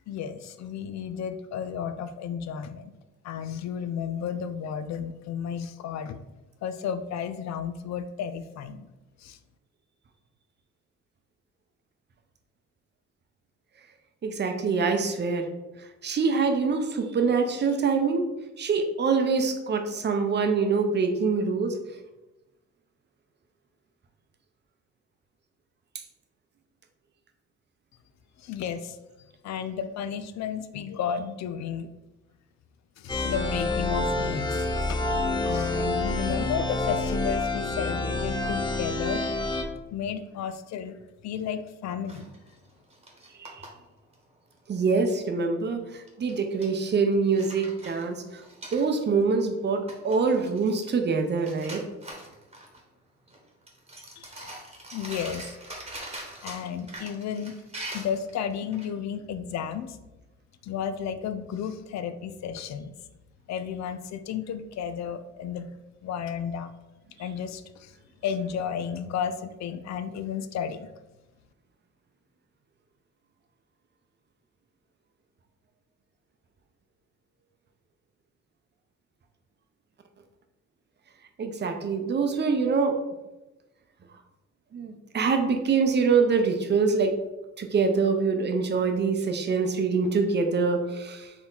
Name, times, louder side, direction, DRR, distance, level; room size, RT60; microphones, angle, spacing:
voice 1, 0.1-2.9 3.2-6.2 6.6-8.9 9.2-9.4 28.4-29.0 29.4-31.9 33.0-35.0 35.4-39.2 39.9-41.0 41.2-42.3 54.2-54.3 54.9-55.4 56.4-57.5 57.9-60.0 60.6-62.9 63.5-65.7 66.0-66.7 67.2-67.9 68.2-70.9, left 7 dB, 65° left, 10 dB, 0.5 m, -33 dB
voice 2, 14.2-15.5 16.0-18.3 18.6-21.8 43.4-43.6 44.7-48.4 48.7-51.8 81.4-82.9 84.7-87.1 87.6-91.3, right 4 dB, 35° right, 5 dB, 0.6 m, -25 dB
sound 1, 33.1-39.6, left 2 dB, 15° left, 0.5 m, -28 dB
sound 2, 42.1-43.7 44.1-44.2 44.5-45.0 46.1-46.7 47.1-49.2 49.5-49.6 49.9-51.1 51.4-52.8 53.3-53.4 53.7-58.9, right 1 dB, 20° right, 1.1 m, -42 dB
4.3 x 2.8 x 3.9 m, 1.0 s
cardioid pair, 90°, 30 cm